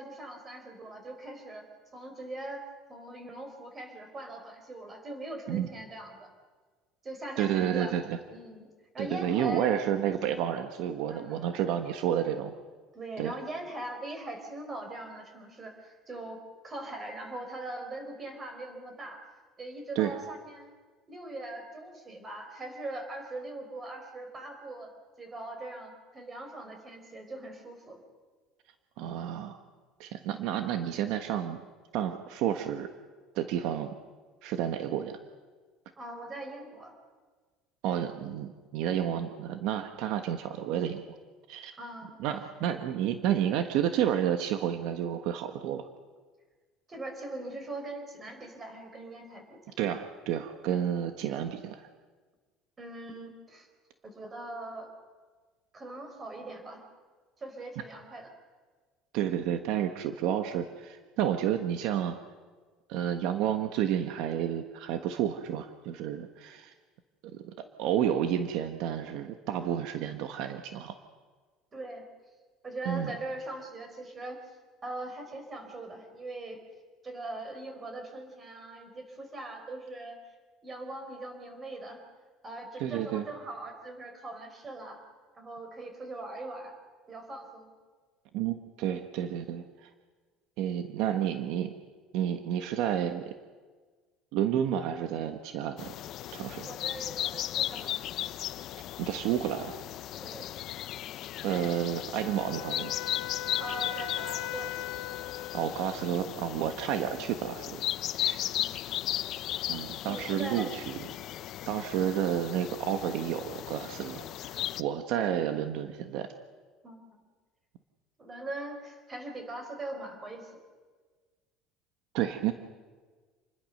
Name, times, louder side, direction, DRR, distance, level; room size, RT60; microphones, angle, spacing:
voice 1, 0.0-1.6 1.9-6.3 7.0-7.9 8.3-8.7 8.9-9.7 11.1-11.5 12.9-19.2 19.6-20.7 21.1-24.9 25.2-28.0 36.0-36.9 41.8-42.2 46.9-49.6 52.8-53.7 54.0-54.9 55.7-56.8 57.4-58.3 71.7-72.0 72.6-74.4 74.8-76.6 77.0-80.2 80.6-82.0 82.4-85.0 85.4-86.7 87.1-87.7 96.6-98.0 100.2-100.5 103.6-104.7 108.5-108.8 110.0-110.8 116.8-117.0 118.2-120.5, right 2 dB, 20° right, 5 dB, 4.4 m, -41 dB
voice 2, 7.4-8.2 9.0-12.5 13.2-13.3 19.9-20.1 29.0-29.6 30.0-31.6 31.9-32.9 33.3-33.9 34.4-35.2 37.8-41.1 41.5-41.8 42.2-45.9 49.8-51.9 59.1-62.2 62.9-66.7 67.3-67.5 67.8-70.9 72.8-73.1 82.8-83.2 88.3-89.9 90.6-91.7 92.1-93.3 94.3-95.9 96.3-96.7 99.0-99.8 101.4-102.9 105.5-107.8 108.2-108.4 109.7-111.0 111.7-116.3 122.1-122.5, right 10 dB, 60° right, 8 dB, 1.4 m, -30 dB
sound 1, 95.8-114.8, left 13 dB, 40° left, 0.6 m, -36 dB
Wind instrument woodwind instrument, 102.2-106.3, left 14 dB, 75° left, 0.8 m, -39 dB
28.5 x 21.0 x 6.6 m, 1.4 s
cardioid pair, 175°, 0 cm